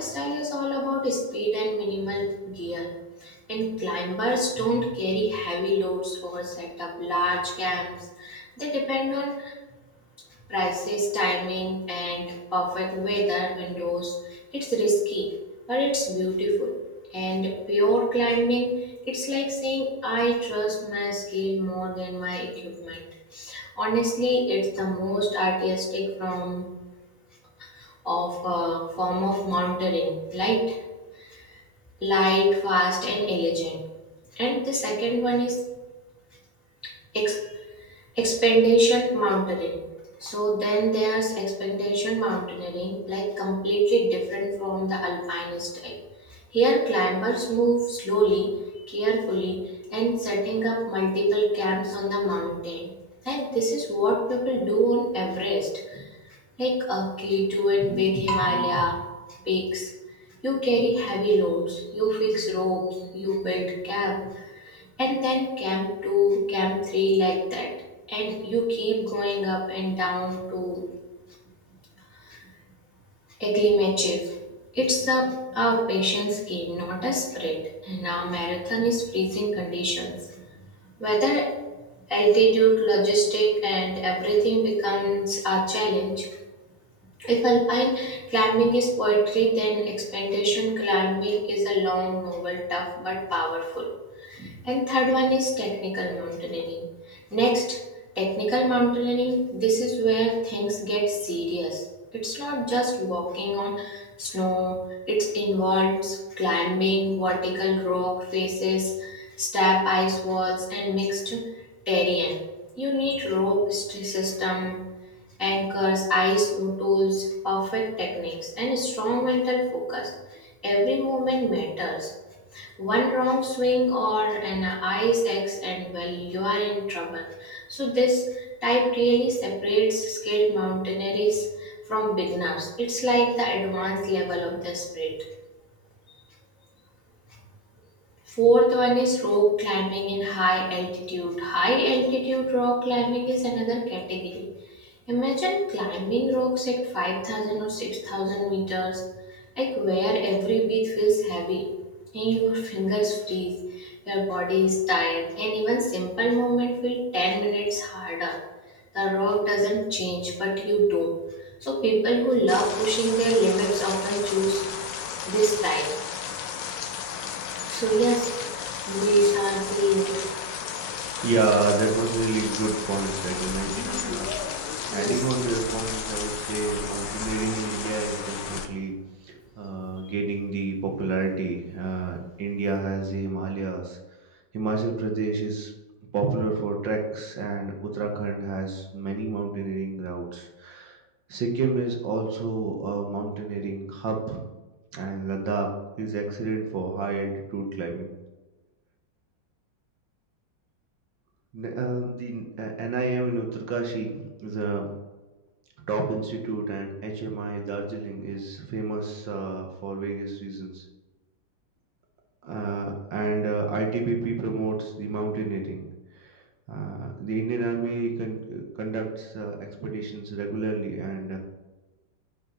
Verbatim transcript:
Style is all about speed and minimal gear, and climbers don't carry heavy loads or set up large camps. They depend on prices, timing, and perfect weather windows. It's risky, but it's beautiful. And pure climbing, it's like saying, I trust my skill more than my equipment. Honestly, it's the most artistic from of uh, form of mountaineering, light, light, fast, and elegant. And the second one is ex- expedition mountaineering. So then there's expedition mountaineering, like completely different from the alpine style. Here, climbers move slowly, carefully, and setting up multiple camps on the mountain. And this is what people do on Everest, like a K two and big Himalaya peaks. You carry heavy loads, you fix ropes, you build camp, and then camp two, camp three, like that. And you keep going up and down to acclimative. It's a, a patience game, not a sprint. And now marathon is freezing conditions. Weather, altitude, logistic, and everything becomes a challenge. If alpine climbing is poetry, then expedition climbing is a long, noble, tough, but powerful. And third one is technical mountaineering. Next, technical mountaineering. This is where things get serious. It's not just walking on snow. It involves climbing vertical rock faces, step ice walls, and mixed terrain. You need rope st- system, anchors, ice tools, perfect techniques, and strong mental focus. Every movement matters. One wrong swing or an ice X and well you are in trouble. So this type really separates skilled mountaineers from beginners. It's like the advanced level of the spirit. Fourth one is rock climbing in high altitude. High altitude rock climbing is another category. Imagine climbing rocks at five thousand or six thousand meters, like where every beat feels heavy and your fingers freeze, your body is tired, and even simple movement feel ten minutes harder. The rock doesn't change, but you do. So people who love pushing their limits often choose this type. So yes, these are the Yeah, that was really good points that you mentioned. Uh, adding on to your points, I would say mountaineering in India is definitely uh, gaining the popularity. Uh, India has the Himalayas. Himachal Pradesh is popular for treks, and Uttarakhand has many mountaineering routes. Sikkim is also a mountaineering hub, and Ladakh is excellent for high altitude climbing. N- Um, the uh, N I M in Uttarkashi is a top institute, and H M I Darjeeling is famous uh, for various reasons. Uh, and uh, I T B P promotes the mountaineering. Uh, the Indian Army con- conducts uh, expeditions regularly, and uh,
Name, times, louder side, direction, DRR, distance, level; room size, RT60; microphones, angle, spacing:
voice 1, 0.0-2.9 3.2-9.6 10.5-15.3 15.7-16.7 17.1-23.1 23.3-26.6 27.6-30.8 31.1-31.6 32.0-33.8 34.3-35.6 36.8-39.9 40.2-46.0 46.3-49.6 49.9-52.9 53.2-56.2 56.6-59.9 60.4-67.7 68.1-70.8 72.2-72.5 73.4-74.4 74.7-80.4 81.0-81.5 82.1-86.3 87.2-93.9 94.2-97.8 98.1-101.8 102.1-104.8 105.1-112.4 112.8-114.8 115.4-122.1 122.5-135.1 138.3-144.4 144.8-149.0 149.3-151.6 152.1-158.4 158.9-161.1 161.4-164.6 165.3-165.9 167.6-170.4 174.9-175.2 180.0-180.1, equal, ahead, -5 dB, 1.6 m, -25 dB
sound 1, 162.5-178.7, left 8 dB, 75° left, 1.3 m, -33 dB
voice 2, 171.2-178.9 179.2-184.0 184.5-185.7 186.1-191.0 191.3-194.4 194.9-195.7 196.0-198.1 201.5-204.9 205.9-210.8 212.4-215.9 216.2-216.4 216.7-221.4, right 3 dB, 75° right, 3 dB, 1.8 m, -29 dB
9.9 x 5.1 x 3.0 m, 1.1 s
omnidirectional pair, 2.1 m